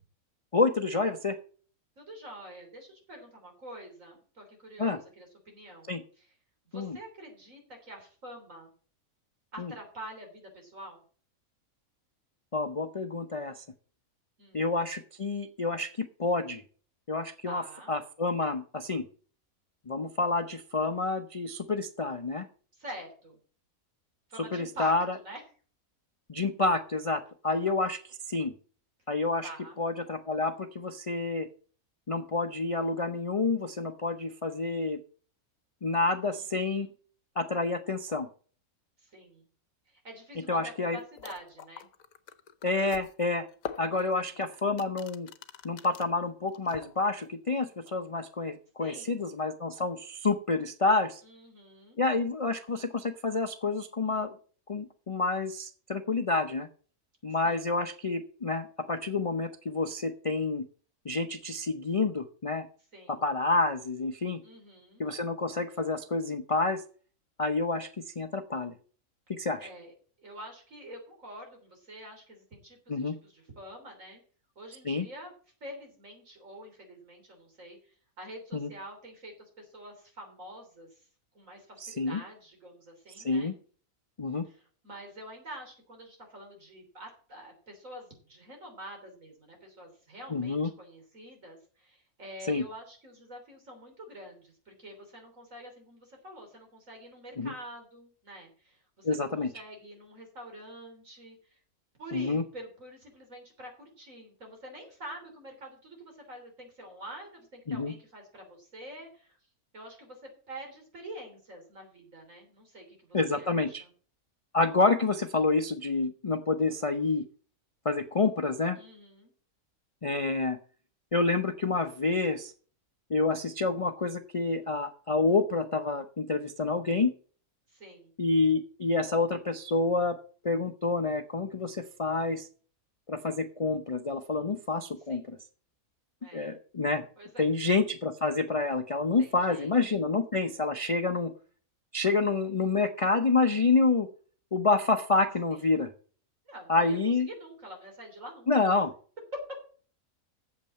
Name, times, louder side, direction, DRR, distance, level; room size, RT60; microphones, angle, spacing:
voice 1, 0.5-1.3 4.8-5.0 5.9-6.0 6.7-7.0 9.6-9.7 12.5-13.6 14.5-16.6 17.1-17.6 17.9-19.0 19.9-22.5 24.5-25.1 26.3-28.0 28.3-28.5 29.1-29.5 29.8-31.5 32.1-35.0 35.8-36.9 37.4-38.3 40.5-41.0 42.6-43.5 43.8-45.3 45.6-51.2 52.0-54.3 54.7-56.7 57.2-60.7 61.0-62.7 63.2-64.4 65.0-66.8 67.4-67.9 68.2-68.7 69.3-69.7 72.9-73.2 74.8-75.1 78.5-78.7 81.8-82.2 83.2-83.5 84.2-84.4 90.3-90.7 92.5-92.6 97.4-97.5 99.0-99.5 102.1-102.4 107.7-107.9 113.1-113.8 114.5-117.2 117.8-118.8 120.0-120.6 121.1-122.5 123.1-127.1 128.2-130.2 130.4-132.5 133.1-135.4 136.3-137.0 137.4-141.3 141.9-144.1 144.5-145.9 146.7-147.3 148.5-148.9, left 3 dB, 35° left, 7 dB, 0.5 m, -28 dB
voice 2, 2.0-5.9 6.2-6.3 6.7-8.7 9.5-11.0 14.4-14.7 17.4-17.9 22.8-23.4 24.3-25.4 29.4-29.8 36.3-36.9 39.0-39.5 40.0-41.9 43.9-44.4 48.8-49.3 51.2-52.0 57.4-57.7 62.9-63.2 64.4-65.0 69.6-74.2 74.6-75.3 75.6-81.1 81.3-83.5 84.4-101.6 102.0-109.4 109.7-113.9 118.8-119.3 127.7-128.1 135.1-135.3 136.2-136.6 137.2-137.5 139.2-139.7 145.5-145.6 146.5-147.0 147.3-148.5 149.3-149.4, right 1 dB, 60° right, 2 dB, 3.7 m, -47 dB
sound 1, 40.9-41.0 41.2-46.1 46.5-47.3 47.6-47.9, left 8 dB, 70° left, 1.2 m, -44 dB
8.6 x 7.4 x 7.4 m, 0.43 s
omnidirectional pair, 1.5 m